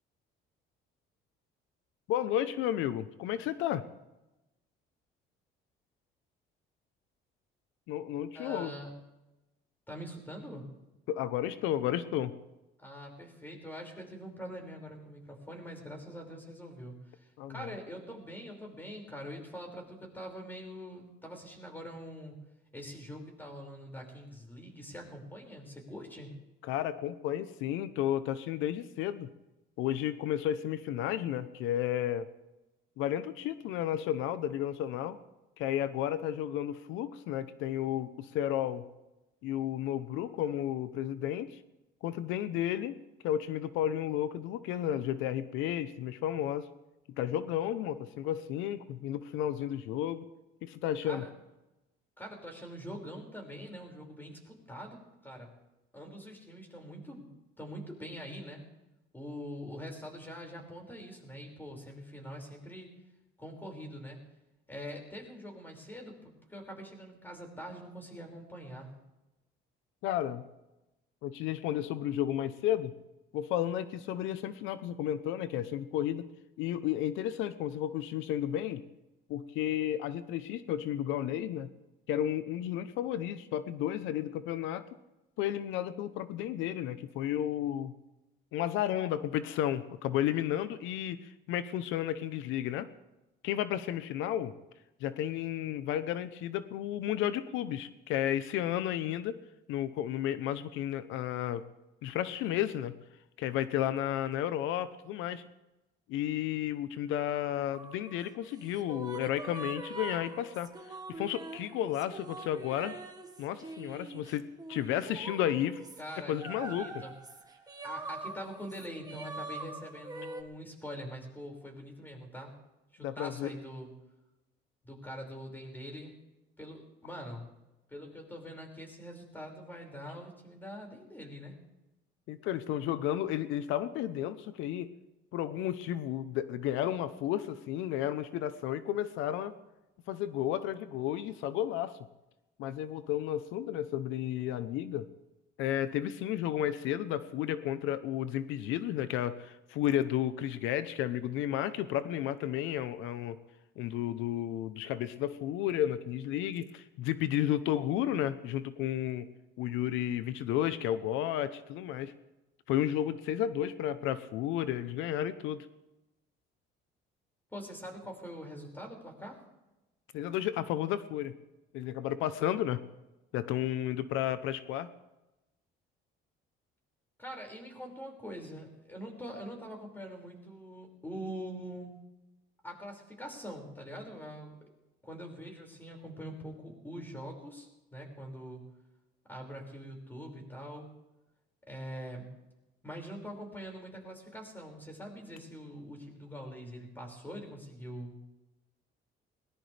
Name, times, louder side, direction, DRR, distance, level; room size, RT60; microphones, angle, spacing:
voice 1, 2.1-3.8 7.9-8.7 11.1-12.3 17.4-17.7 26.7-29.3 29.8-32.3 33.0-35.2 35.6-38.8 39.4-41.6 42.0-43.0 43.2-46.7 47.2-50.3 50.6-51.2 70.0-70.4 71.2-72.9 73.3-76.3 76.6-78.8 79.3-81.7 82.1-84.8 85.4-87.9 88.5-92.9 93.4-94.5 95.0-99.3 99.7-101.6 102.0-102.9 103.4-105.4 106.1-112.9 113.4-114.4 114.7-115.8 116.3-116.9 123.0-123.5 132.3-134.9 135.3-139.5 140.1-142.0 142.6-145.1 145.6-153.4 153.8-159.3 159.6-162.1 162.7-165.7 170.1-171.3 171.7-172.8 173.3-174.9, left 11 dB, 90° left, 12 dB, 0.8 m, -32 dB
voice 2, 8.3-9.0 9.9-10.6 12.8-22.3 22.7-26.3 51.0-51.3 52.2-55.5 55.9-58.6 59.1-62.9 63.4-64.2 64.7-66.2 66.5-68.9 116.0-116.4 116.7-117.1 117.8-122.5 122.9-123.9 124.8-126.1 126.6-127.5 127.9-131.6 167.5-169.4 177.2-182.0 182.6-184.5 185.0-188.6 189.3-190.9 191.7-192.3 192.8-198.1, equal, 10° left, 1 dB, 5.7 m, -44 dB
sound 1, 107.7-120.4, right 3 dB, 20° right, 1.7 m, -44 dB
20.5 x 20.0 x 3.4 m, 0.98 s
cardioid pair, 100°, 20 cm